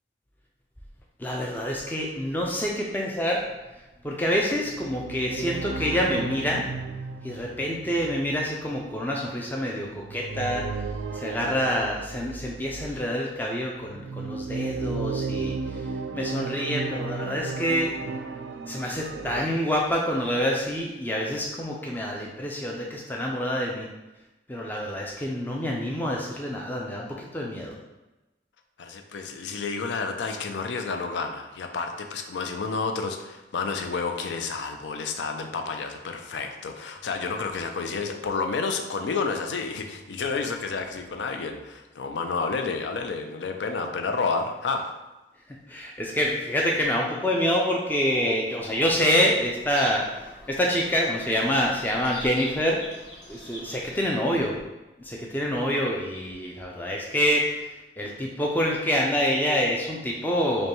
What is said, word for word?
La verdad es que no sé qué pensar, porque a veces como que siento que ella me mira y de repente me mira así como con una sonrisa medio coqueta, se agarra, se, se empieza a enredar el cabello con, con los dedos y me sonríe, pero la verdad es que se me hace tan guapa cuando la veo así y a veces como que me da la impresión de que está enamorada de mí, pero la verdad es que no me animo a decirle nada, me da un poquito de miedo. Parce, pues si le digo la verdad, el que no arriesga no gana. Y aparte, pues como decimos nosotros, mano, ese huevo quiere salvo, le está dando el papayazo perfecto. O sea, yo no creo que sea coincidencia, por lo menos conmigo no es así. Y yo no he visto que sea así con alguien. No, mano, háblele, háblele, no le dé pena, pena robar. Ah. Es que fíjate que me da un poco de miedo porque, o sea, yo sé, esta, esta chica, como se llama, se llama Jennifer, sé que tiene novio, sé que tiene novio y la verdad es que el tipo con el que anda ella es un tipo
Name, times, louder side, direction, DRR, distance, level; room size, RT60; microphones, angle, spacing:
voice 1, 1.2-3.4 4.0-6.7 7.2-10.7 11.1-15.6 16.1-17.9 18.7-23.9 24.5-27.7 45.7-50.1 50.5-52.8 53.3-54.6 55.0-57.7 58.0-60.7, equal, 10° left, -2 dB, 0.4 m, -26 dB
sound 1, 4.6-13.1 13.7-19.4, right 4 dB, 80° right, 0.3 m, -34 dB
voice 2, 28.8-44.9, left 4 dB, 85° left, 5 dB, 0.4 m, -30 dB
Bird vocalization bird call bird song, 48.6-54.0, equal, 70° left, 0.9 m, -43 dB
5.2 x 2.2 x 3.0 m, 1.0 s
head